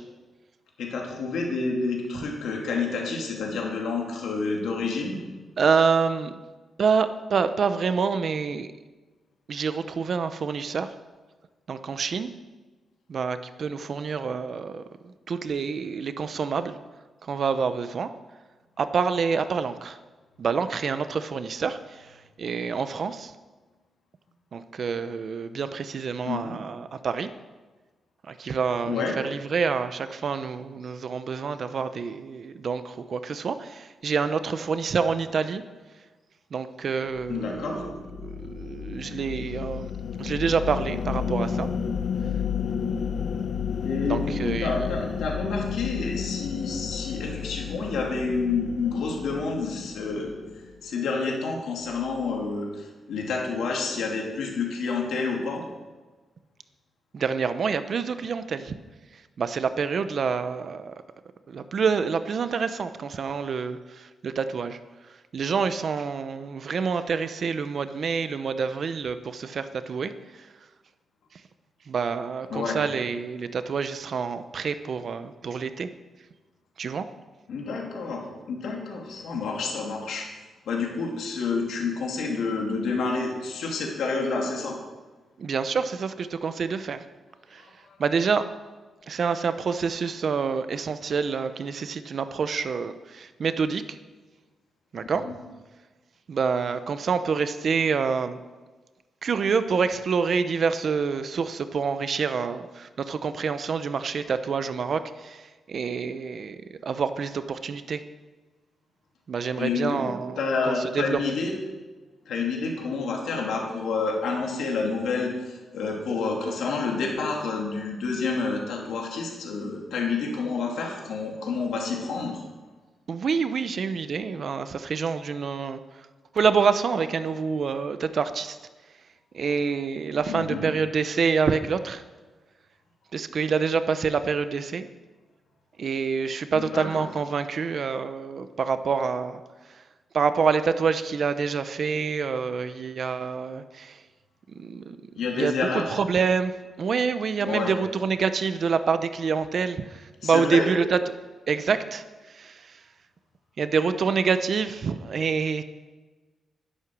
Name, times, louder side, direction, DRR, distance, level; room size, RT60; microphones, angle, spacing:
voice 1, 0.8-5.2 26.2-26.6 28.9-29.2 37.3-37.8 43.8-50.3 50.8-55.6 72.5-72.8 77.5-78.2 78.5-80.3 80.7-84.8 87.8-88.0 95.2-95.3 109.6-111.5 112.3-122.4 130.3-130.7 136.5-137.1 145.1-145.9 147.4-147.7 150.2-150.7, left 4 dB, 85° left, 0 dB, 2.9 m, -29 dB
voice 2, 5.6-6.3 6.8-8.7 9.5-10.9 11.7-12.3 13.1-16.7 17.2-18.1 18.8-20.0 20.4-23.3 24.5-27.3 28.3-35.6 36.5-37.9 38.2-39.9 40.2-41.7 44.0-44.8 57.1-58.8 59.4-60.9 61.5-64.8 65.3-70.1 70.4-70.5 71.9-75.9 76.8-77.1 85.4-87.0 87.5-87.6 88.0-88.4 89.1-94.0 94.9-95.2 96.3-98.4 99.2-108.0 109.3-111.2 123.1-125.8 126.3-128.6 129.3-132.0 133.1-134.9 135.8-139.4 139.7-139.8 140.1-144.0 144.5-145.0 145.3-145.5 145.9-146.5 146.8-151.0 151.5-152.8 153.6-155.6, right 5 dB, 45° right, 11 dB, 0.8 m, -27 dB
sound 1, 37.2-50.7, left 7 dB, 55° left, 0.8 m, -32 dB
11.5 x 11.0 x 6.2 m, 1.3 s
wide cardioid pair, 160°, 0 cm